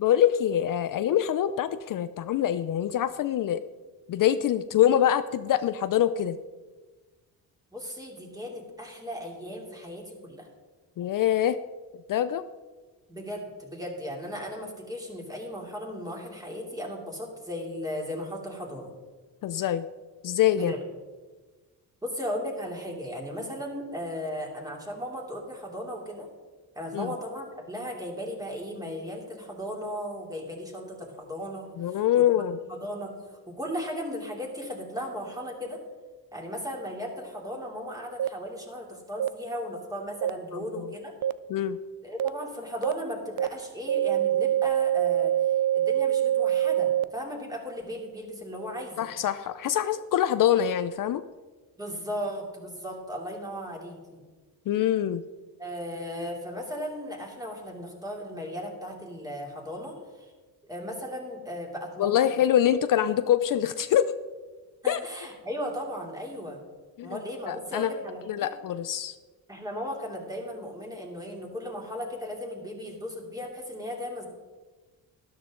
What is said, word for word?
بقولك ايه، آه، ايام الحضانه بتاعتك كانت عامله ايه؟ يعني انت عارفه ان بدايه التروما بقى بتبدا من الحضانه وكده. بصي، دي كانت احلى ايام في حياتي كلها. ياه، الدرجه. بجد بجد، يعني انا انا ما افتكرش ان في اي مرحله من مراحل حياتي انا اتبسطت زي ال- زي مرحله الحضانه. هزاري، ازاي يعني؟ بجد. بصي هقول لك على حاجه، يعني مثلا آه انا عشان ماما تودي حضانه وكده. كانت ماما امم. طبعا قبلها جايبه لي بقى ايه مايوهات الحضانه، وجايبه لي شنطه الحضانه ودول اه. الحضانه، وكل حاجه من الحاجات دي خدت لها مرحله كده. يعني مثلا مايوهات الحضانه ماما قعدت حوالي شهر تختار فيها، ونختار مثلا لون وكده. امم. لان طبعا في الحضانه ما بتبقاش ايه، يعني بنبقى آه الدنيا مش متوحده، فاهمه؟ بيبقى كل بيبي بيلبس اللي هو صح عايزه. صح، حاسه حاسه كل حضانه يعني، فاهمه. بالظبط بالظبط، الله ينور عليكي. امم. آه فمثلا احنا واحنا بنختار المرياله بتاعت الحضانه، آه مثلا آه بقت والله مامتي حلو ان تختار. انتوا كان عندكم اوبشن لاختيار. ايوه طبعا ايوه. امال ايه؟ ما لا، بصي انا اقول لك على انا لا حاجه. خالص. احنا ماما كانت دايما مؤمنه انه ايه، ان كل مرحله كده لازم البيبي يتبسط بيها، بحيث ان هي تعمل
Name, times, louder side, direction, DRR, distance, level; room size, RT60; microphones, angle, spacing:
voice 1, 0.0-3.6 4.1-6.4 11.0-11.6 12.1-12.4 19.4-19.8 20.2-20.7 26.9-27.1 31.8-32.6 40.5-40.9 41.5-41.8 49.0-51.2 54.7-55.2 62.0-64.1 64.9-65.0 67.0-67.2 67.5-67.9 68.3-69.2, left 11 dB, 60° left, 12 dB, 0.5 m, -24 dB
voice 2, 7.7-10.5 13.1-18.9 20.5-20.8 22.0-26.3 26.7-33.1 33.5-35.8 36.3-41.1 42.0-49.1 51.8-54.2 55.6-60.3 60.7-62.3 64.8-66.6 67.0-68.5 69.5-74.3, equal, 10° right, -1 dB, 3.1 m, -36 dB
sound 1, 38.2-38.3 39.2-39.3 40.2-40.3 41.2-41.3 42.2-42.3 42.8-42.9 43.4-43.5 43.9-47.0, right 11 dB, 65° right, 0.6 m, -24 dB
13.0 x 12.5 x 3.8 m, 1.3 s
cardioid pair, 115°, 37 cm